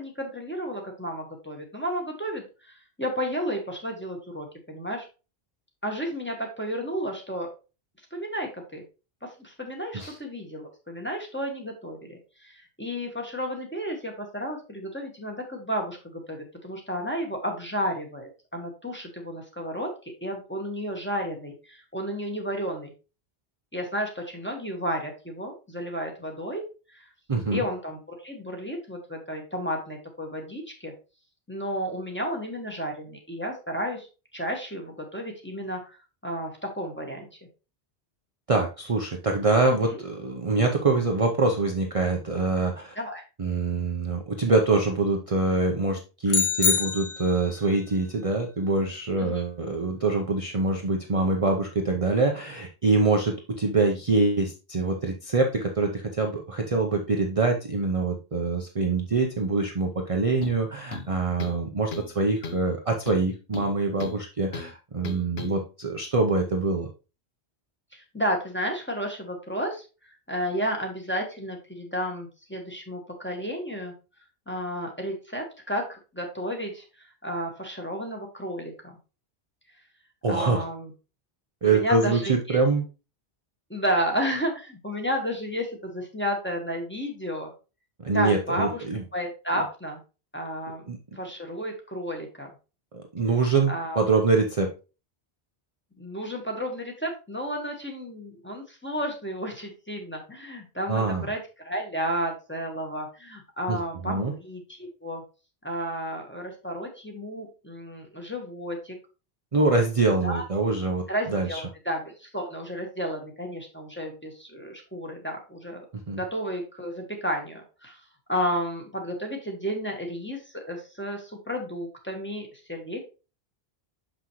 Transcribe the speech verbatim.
не контролировала, как мама готовит. Но мама готовит, я поела и пошла делать уроки, понимаешь? А жизнь меня так повернула, что вспоминай-ка ты, пос- вспоминай, что ты видела, вспоминай, что они готовили. И фаршированный перец я постаралась приготовить именно так, как бабушка готовит, потому что она его обжаривает, она тушит его на сковородке, и он он у нее жареный, он у нее не вареный. Я знаю, что очень многие варят его, заливают водой, и Мгм. он там бурлит, бурлит вот в этой томатной такой водичке, но у меня он именно жареный, и я стараюсь чаще его готовить именно а, в таком варианте. Так, слушай, тогда Мгм. вот, э, у меня такой воз вопрос возникает. Э, Давай. м, у тебя тоже будут, э, может, есть или будут, э, свои дети, да? Ты будешь, Мгм. э, тоже в будущем можешь быть мамой, бабушкой и так далее. И, может, у тебя есть вот рецепты, которые ты хотя бы хотела бы передать именно вот, э, своим детям, будущему поколению, а, может, от своих, э, от своих мамы и бабушки. М, вот что бы это было? Да, ты знаешь, хороший вопрос. Э, Я обязательно передам следующему поколению а, рецепт, как готовить а, фаршированного кролика. О! А, У меня Это даже звучит есть, прям да, у меня даже есть это заснятое на видео, как нет, э, бабушка и поэтапно а, н фарширует кролика. нужен А, подробный рецепт. Нужен подробный рецепт, но он очень, он сложный очень сильно. Там надо А, брать короля целого, а, мгм. помыть его, а, распороть ему м, животик, Ну, туда разделанный, да, уже вот дальше. разделанный, да, безусловно, уже разделанный, конечно, уже без э, шкуры, да, уже Мгм. готовый к запеканию. Ам, подготовить отдельно рис с субпродуктами, сельдь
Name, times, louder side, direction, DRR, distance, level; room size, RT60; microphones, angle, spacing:
voice 1, 0.0-5.1 5.8-7.5 8.1-8.8 9.2-22.9 23.7-27.0 27.5-30.9 31.5-34.1 34.3-37.3 39.7-39.8 42.9-43.2 49.2-49.4 67.9-73.9 74.5-79.0 80.3-80.9 81.6-82.6 83.7-87.5 88.1-88.8 89.1-90.0 90.3-90.8 91.1-92.5 93.7-94.0 96.0-101.4 101.6-105.2 105.6-109.0 110.2-110.4 111.1-115.8 116.1-118.0 118.3-123.0, equal, 10° left, 1 dB, 1.3 m, -32 dB
voice 2, 27.3-27.6 38.5-42.9 43.4-66.9 80.2-80.7 81.6-82.8 88.0-89.0 90.9-91.0 92.9-94.7 100.9-101.3 103.7-104.3 109.5-111.6 115.9-116.2, right 3 dB, 35° right, 2 dB, 0.7 m, -25 dB
sound 1, 46.3-47.6, left 5 dB, 35° left, 0.7 m, -25 dB
sound 2, 60.4-60.6 60.9-61.6 61.9-62.1 62.4-62.7 63.1-64.2 64.5-64.7 65.0-65.5, left 4 dB, 70° left, 1.2 m, -37 dB
6.1 x 5.8 x 3.0 m, 0.32 s
omnidirectional pair, 1.1 m